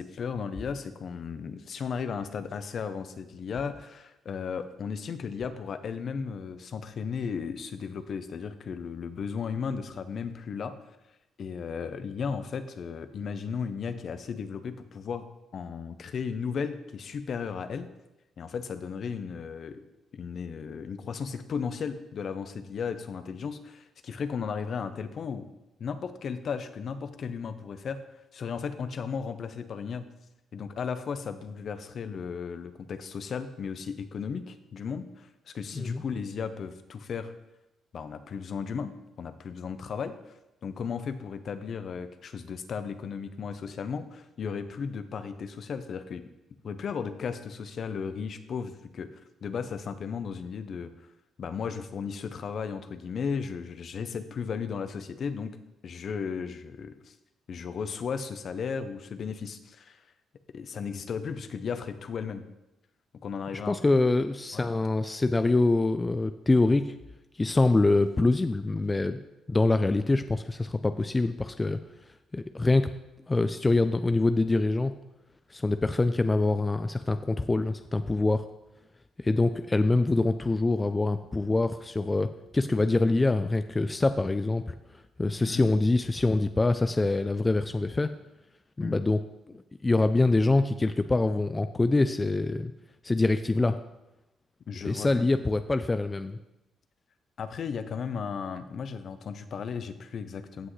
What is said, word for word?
peur dans l'I A, c'est qu'on, si on arrive à un stade assez avancé de l'I A, euh, on estime que l'I A pourra elle-même euh, s'entraîner et se développer. C'est-à-dire que le, le besoin humain ne sera même plus là. Et euh, l'I A, en fait, euh, imaginons une I A qui est assez développée pour pouvoir en créer une nouvelle qui est supérieure à elle. Et en fait, ça donnerait une, euh, une, euh, une croissance exponentielle de l'avancée de l'I A et de son intelligence, ce qui ferait qu'on en arriverait à un tel point où n'importe quelle tâche que n'importe quel humain pourrait faire serait en fait entièrement remplacée par une I A. Et donc à la fois ça bouleverserait le, le contexte social, mais aussi économique du monde. Parce que si du coup Mhm. les I A peuvent tout faire, bah, on n'a plus besoin d'humains, on n'a plus besoin de travail. Donc comment on fait pour établir euh, quelque chose de stable économiquement et socialement? Il n'y aurait plus de parité sociale, c'est-à-dire qu'il ne pourrait plus avoir de caste sociale euh, riche, pauvre, vu que de base ça simplement dans une idée de bah moi je fournis ce travail entre guillemets, je- je- j'ai cette plus-value dans la société, donc je, je, je reçois ce salaire ou ce bénéfice. Et ça n'existerait plus puisque l'I A ferait tout elle-même. Donc on en Je arriverait à un pense point. que c'est Ouais. un scénario euh, théorique qui semble plausible, mais dans la réalité, je pense que ça ne sera pas possible parce que euh, rien que euh, si tu regardes dans- au niveau des dirigeants, ce sont des personnes qui aiment avoir un, un certain contrôle, un certain pouvoir. Et donc, elles-mêmes voudront toujours avoir un pouvoir sur euh, qu'est-ce que va dire l'I A. Rien que ça, par exemple, euh, ceci on dit, ceci on dit pas, ça c'est la vraie version des faits. Bah Mhm. donc, il y aura bien des gens qui, quelque part, vont encoder ces, ces directives-là. Je Et vois ça, l'I A pourrait pas le faire elle-même. Après, il y a quand même un. Moi, j'avais entendu parler, j'ai plus exactement.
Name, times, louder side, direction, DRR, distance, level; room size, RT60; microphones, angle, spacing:
voice 1, 0.0-10.8 11.4-15.2 15.5-17.9 18.4-19.8 20.1-25.5 25.8-28.0 28.3-30.1 30.5-37.3 37.9-38.9 39.2-40.2 40.6-46.2 46.6-49.1 49.4-50.9 51.4-55.6 55.8-57.1 57.5-60.0 60.5-62.4 63.2-64.0 64.5-64.7 85.4-85.7 88.8-89.0 94.7-95.3 97.4-100.7, left 6 dB, 55° left, 10 dB, 0.7 m, -35 dB
voice 2, 63.7-67.0 67.4-69.2 69.5-71.8 72.3-72.9 73.3-74.9 75.5-78.5 79.2-84.7 85.2-88.1 88.8-89.2 89.5-92.7 93.0-93.8 94.8-96.4, left 2 dB, 20° left, 9 dB, 0.4 m, -25 dB
15.5 x 6.2 x 3.2 m, 0.96 s
cardioid pair, 90°, 0 cm